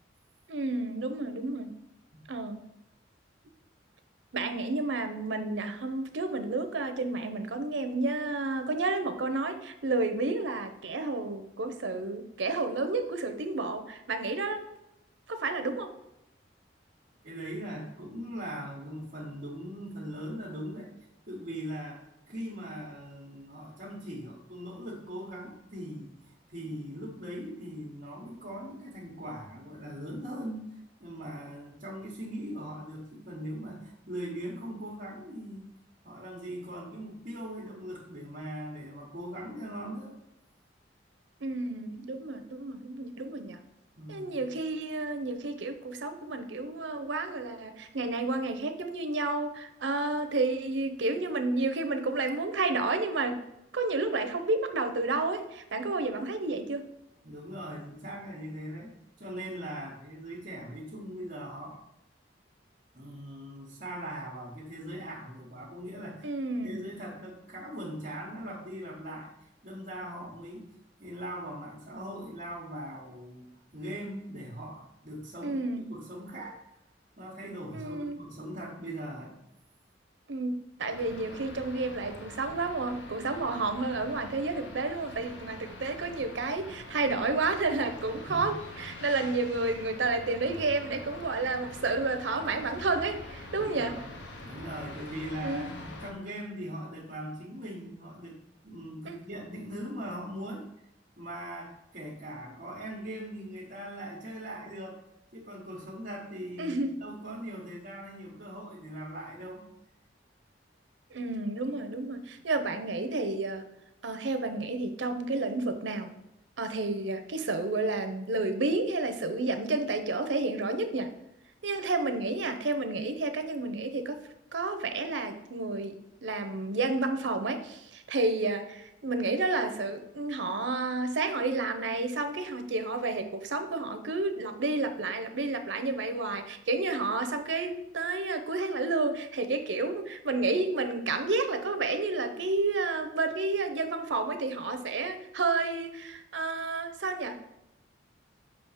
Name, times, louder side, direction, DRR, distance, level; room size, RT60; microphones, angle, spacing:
voice 1, 0.5-1.7 2.3-2.6 4.3-14.6 15.3-15.9 41.4-43.6 44.1-53.4 53.7-56.8 66.2-66.8 75.4-75.9 77.7-78.2 80.3-94.0 95.4-95.7 99.0-99.2 106.6-106.9 111.1-113.6 114.0-116.1 116.6-121.1 121.6-124.2 124.5-147.4, right 3 dB, 85° right, 8 dB, 0.7 m, -31 dB
voice 2, 17.2-20.9 21.3-26.1 26.5-30.7 31.0-35.7 36.0-40.2 44.0-44.3 57.2-61.8 62.9-66.3 66.6-69.3 69.6-70.7 71.0-75.6 75.9-76.6 77.2-79.4 88.3-88.5 93.6-94.1 94.4-98.4 98.6-100.6 101.2-105.0 105.3-109.6, equal, 45° right, -5 dB, 1.2 m, -40 dB
sound 1, 80.9-96.1, left 1 dB, 80° left, 1.0 m, -45 dB
7.0 x 2.8 x 5.7 m, 0.86 s
head